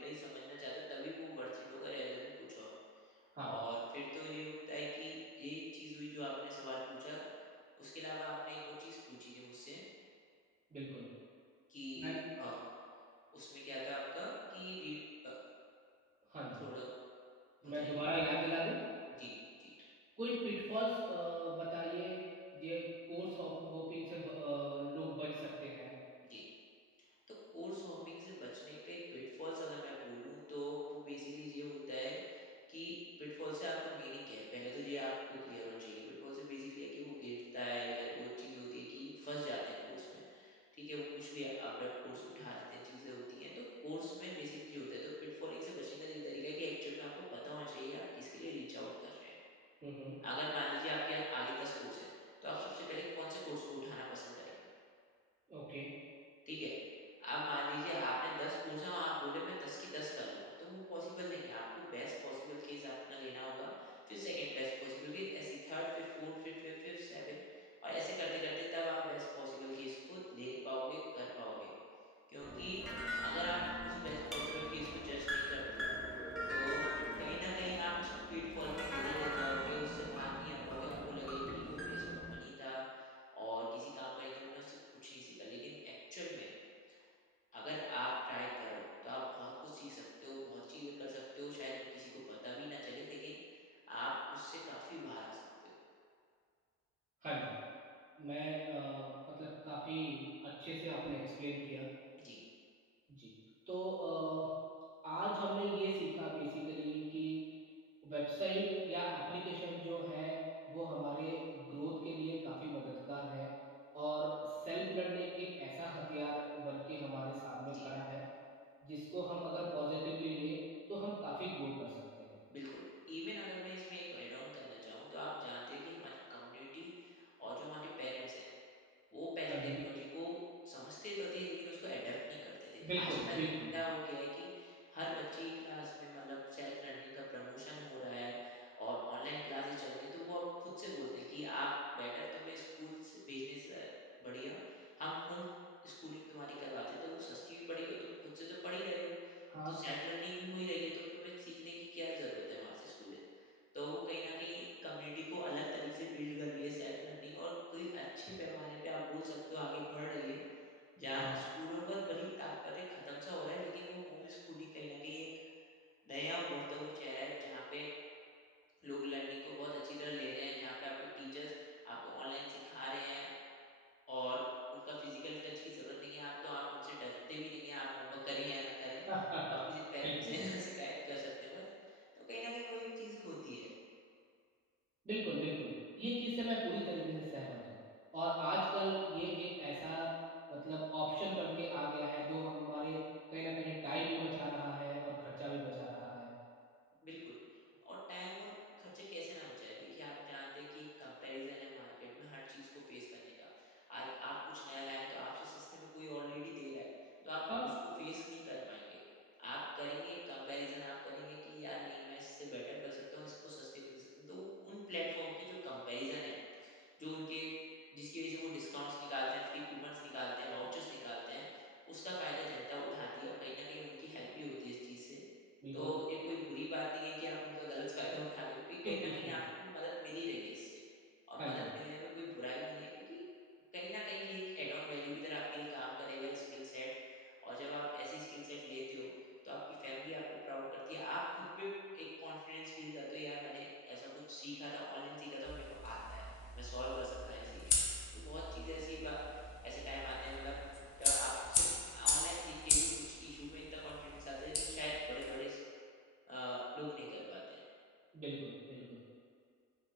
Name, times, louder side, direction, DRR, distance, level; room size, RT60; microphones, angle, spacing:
voice 1, 0.0-2.7 3.0-3.1 3.4-7.2 7.8-9.8 11.7-12.6 13.3-15.4 16.6-16.9 17.6-18.1 19.1-19.3 19.6-19.7 26.2-26.4 27.5-49.4 50.2-52.1 52.4-54.6 56.5-56.7 57.2-71.7 72.3-72.8 73.1-76.2 76.5-76.9 77.2-84.7 85.0-86.5 86.9-87.0 87.5-93.4 93.9-95.4 102.2-102.4 117.7-117.9 122.5-128.4 129.1-130.4 130.6-133.4 133.7-143.9 144.2-145.5 145.8-160.4 161.0-165.5 166.1-167.9 168.8-173.3 174.1-179.0 179.5-183.7 197.0-197.4 197.8-206.9 207.2-207.7 208.0-209.0 209.4-217.5 217.9-225.2 225.7-230.8 231.3-233.2 233.7-239.1 239.4-246.2 246.5-247.8 248.1-255.6 256.3-257.6, equal, 25° left, -7 dB, 0.9 m, -44 dB
voice 2, 10.7-11.0 11.9-12.2 16.3-16.6 17.6-18.8 20.2-22.2 22.5-25.9 49.8-50.2 55.5-55.9 97.2-97.5 98.2-101.9 103.1-103.3 103.7-104.5 105.0-107.5 108.0-113.5 113.9-118.2 118.8-122.2 129.5-129.8 132.8-133.7 149.5-149.8 161.1-161.4 179.1-179.6 180.0-180.1 185.0-187.7 188.1-190.2 190.5-196.3 207.5-207.6 225.6-225.9 228.8-229.3 231.4-231.7 258.1-259.0, right 1 dB, 25° right, -11 dB, 1.4 m, -40 dB
sound 1, 72.4-82.3, equal, ahead, 0.5 m, -42 dB
sound 2, 245.4-255.4, left 3 dB, 90° left, 0.5 m, -39 dB
3.1 x 2.4 x 2.5 m, 2.1 s
cardioid pair, 90°, 30 cm